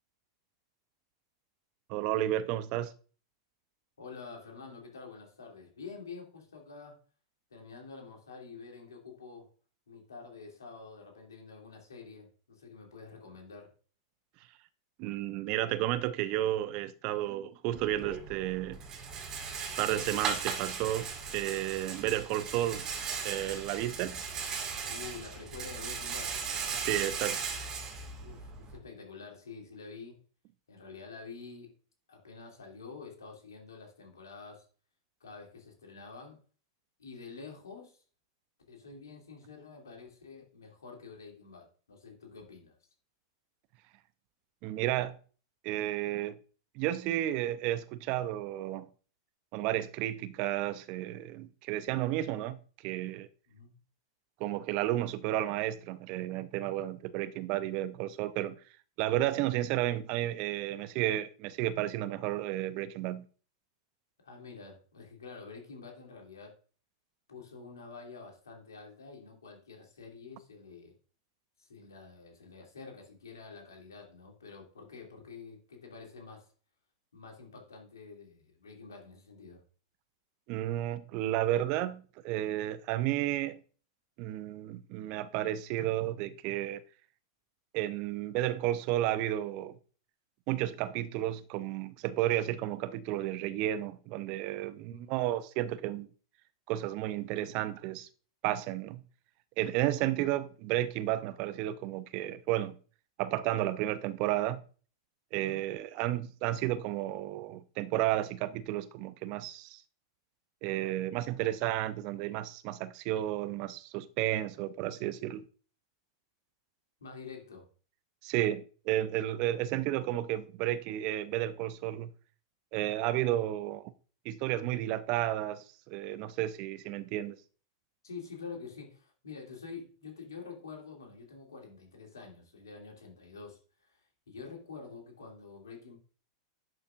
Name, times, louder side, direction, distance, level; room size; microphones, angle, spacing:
voice 1, 1.9-2.9 14.4-14.5 15.0-18.8 19.8-22.8 23.2-24.2 26.7-27.4 44.6-45.2 45.6-46.4 46.7-48.9 49.5-53.3 54.4-63.3 80.5-83.6 84.2-86.8 87.7-89.8 90.5-96.1 96.7-98.1 98.4-99.0 99.6-102.8 103.2-104.6 105.3-109.8 110.6-115.5 118.2-122.1 122.7-123.9 124.2-127.4, right 14 dB, 45° right, 0.6 m, -32 dB
voice 2, 4.0-7.0 7.5-9.5 9.9-13.8 24.9-26.4 28.2-30.2 30.7-31.7 32.1-34.6 35.2-36.4 37.0-38.0 38.7-42.8 53.5-53.7 64.2-66.6 67.3-70.9 71.6-76.5 77.1-79.6 94.7-95.1 105.3-105.6 117.0-117.7 128.0-134.0 134.3-136.0, left 5 dB, 80° left, 2.6 m, -48 dB
Rattle, 17.7-28.8, right 5 dB, 30° right, 1.9 m, -38 dB
11.0 x 5.2 x 2.5 m
figure-of-eight pair, 95°, 2 cm